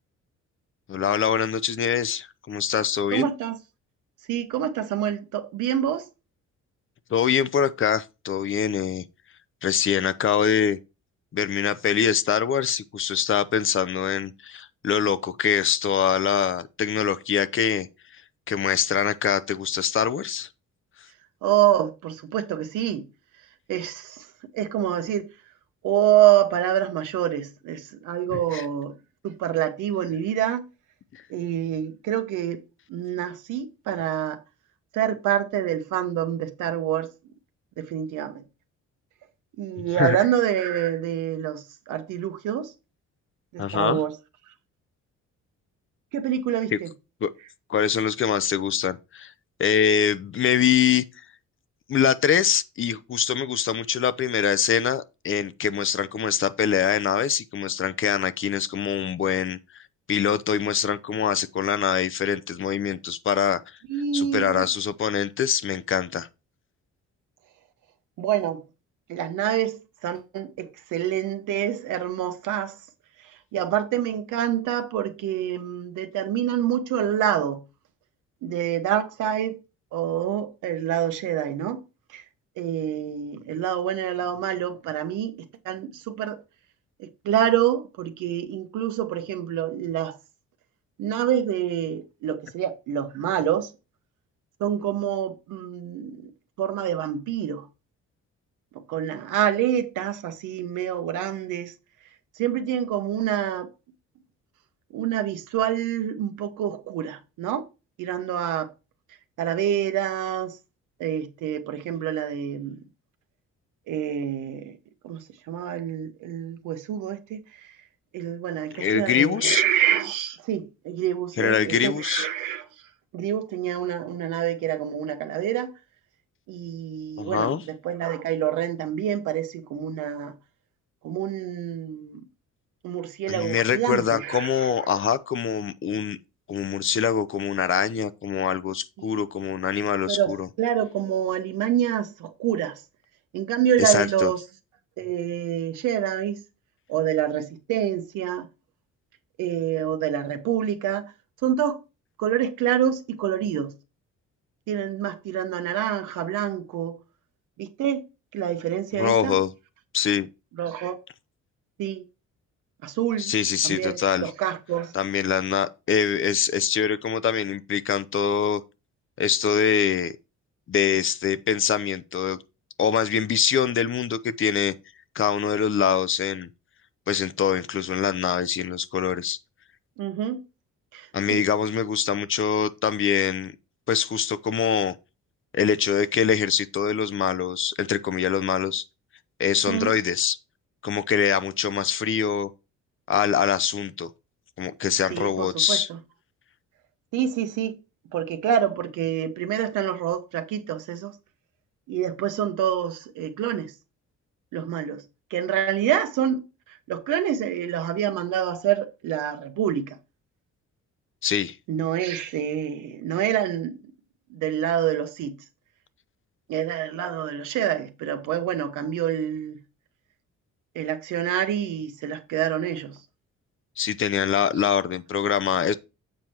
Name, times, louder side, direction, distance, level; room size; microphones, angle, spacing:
voice 1, 0.9-3.3 7.1-9.0 9.6-10.8 11.3-17.9 18.5-20.5 28.3-28.6 31.1-31.2 39.8-40.2 43.6-44.0 46.7-46.8 47.2-47.3 47.7-49.3 49.6-51.0 51.9-59.6 60.1-63.6 64.1-66.3 118.8-119.6 121.4-122.3 127.2-127.6 133.3-136.2 136.5-140.5 143.8-144.3 158.9-159.5 159.9-160.3 163.2-164.3 164.9-168.6 169.2-170.1 170.7-172.4 172.8-174.7 175.2-176.5 177.1-179.4 181.1-183.5 183.9-184.9 185.5-188.8 189.4-190.4 190.8-192.5 193.1-194.1 194.6-195.9 211.2-211.6 223.8-225.8, left 8 dB, 45° left, 0.6 m, -24 dB
voice 2, 3.1-3.6 4.3-6.1 21.4-23.1 23.7-24.3 24.5-25.3 25.8-28.9 29.2-30.6 31.3-32.6 32.9-34.4 34.9-37.1 37.8-38.4 39.6-42.7 43.5-44.1 46.1-46.9 63.9-64.7 68.2-68.6 69.1-72.8 73.5-77.6 78.4-79.6 79.9-81.8 82.1-82.2 82.6-86.4 87.0-90.2 91.0-93.7 94.6-96.3 96.6-97.7 98.7-101.7 102.4-103.7 104.9-107.7 108.0-108.7 109.4-110.6 111.0-112.8 113.9-114.8 115.0-117.4 118.1-122.6 123.1-125.7 126.5-130.3 131.0-132.2 132.8-134.9 140.1-140.3 140.6-142.8 143.3-144.4 145.0-146.4 146.9-148.5 149.4-151.1 151.4-151.8 152.2-153.7 154.7-157.0 157.6-158.0 158.3-159.4 160.6-161.0 161.8-162.1 162.8-163.3 163.6-164.9 180.0-180.4 180.9-181.4 189.7-189.9 195.1-196.0 197.1-197.8 198.1-201.1 201.9-203.7 204.5-205.0 205.3-206.4 206.9-210.0 211.7-213.8 214.3-215.4 216.5-219.6 220.7-223.0, right 11 dB, 85° right, 1.0 m, -26 dB
7.6 x 4.6 x 4.4 m
cardioid pair, 90°, 30 cm